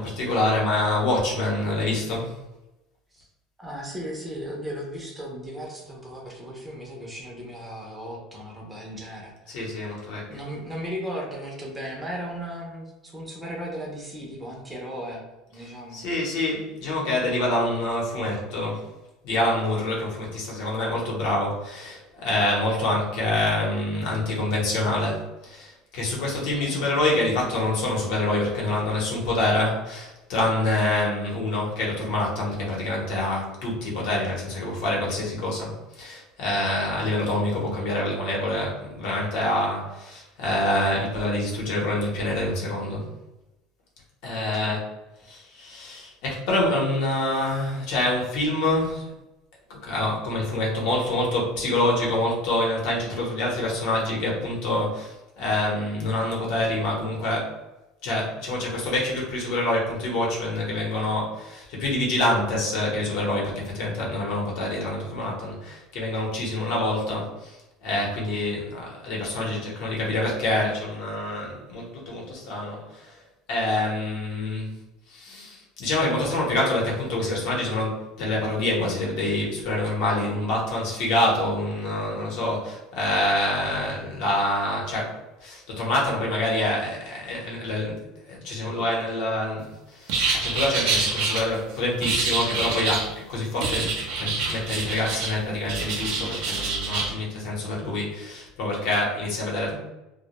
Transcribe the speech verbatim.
particolare, ma Watchmen l'hai visto? Ah, sì, sì, oddio, l'ho visto diverso tempo fa perché quel film mi sa che è uscito nel duemilaotto, una roba del genere. Sì, sì, è molto vecchio. Non, non mi ricordo molto bene, ma era una- su un supereroe della D C, tipo antieroe, diciamo. Sì, sì, diciamo che deriva da un fumetto di Alan Moore, che è un fumettista secondo me molto bravo, eh, molto anche mm, anticonvenzionale, che su questo team di supereroi che di fatto non sono supereroi perché non hanno nessun potere, tranne mm, uno, che è il dottor Manhattan, che praticamente ha tutti i poteri, nel senso che può fare qualsiasi cosa. Eh, a livello atomico può cambiare le molecole, veramente ha eh, il potere di distruggere volendo il pianeta in un secondo. Eh, è però è un, cioè, è un film eh, come il fumetto molto molto psicologico, molto in realtà incentrato sugli altri personaggi che appunto ehm, non hanno poteri, ma comunque cioè, diciamo, c'è questo vecchio gruppo di supereroi appunto i Watchmen che vengono, cioè più di vigilantes che di supereroi perché effettivamente non avevano poteri tranne Doctor Manhattan, che vengono uccisi in una volta e quindi eh, dei personaggi cercano di capire perché, c'è un, eh, mo- tutto molto strano. Ehm, diciamo che è molto strano piegato perché appunto questi personaggi sono delle parodie quasi dei, dei supereroi normali, un Batman sfigato, un eh, non lo so, eh, la, cioè, Dottor Manhattan poi magari è, è- è- è- ci siamo- lo è nel addirittura c'è un supereroe potentissimo che però poi ha- è così forte che smette di fregarsene praticamente di tutto perché non ha più niente senso per lui proprio perché inizia a vedere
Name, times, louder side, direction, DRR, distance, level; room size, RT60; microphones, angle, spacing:
voice 1, 0.0-2.3 9.5-10.4 15.6-18.8 19.2-43.1 44.2-44.8 45.2-49.1 49.7-57.6 58.0-73.2 73.5-74.8 75.1-85.2 85.4-99.8, left 1 dB, 70° left, -3 dB, 0.8 m, -26 dB
voice 2, 3.6-9.7 10.3-16.0 26.4-26.8 44.5-44.8, equal, 10° right, -2 dB, 0.5 m, -36 dB
sound 1, 90.1-91.4 92.0-93.1 93.6-95.3 95.6-97.1, right 4 dB, 75° right, 0.6 m, -26 dB
2.1 x 2.1 x 2.9 m, 0.98 s
cardioid pair, 145°, 0 cm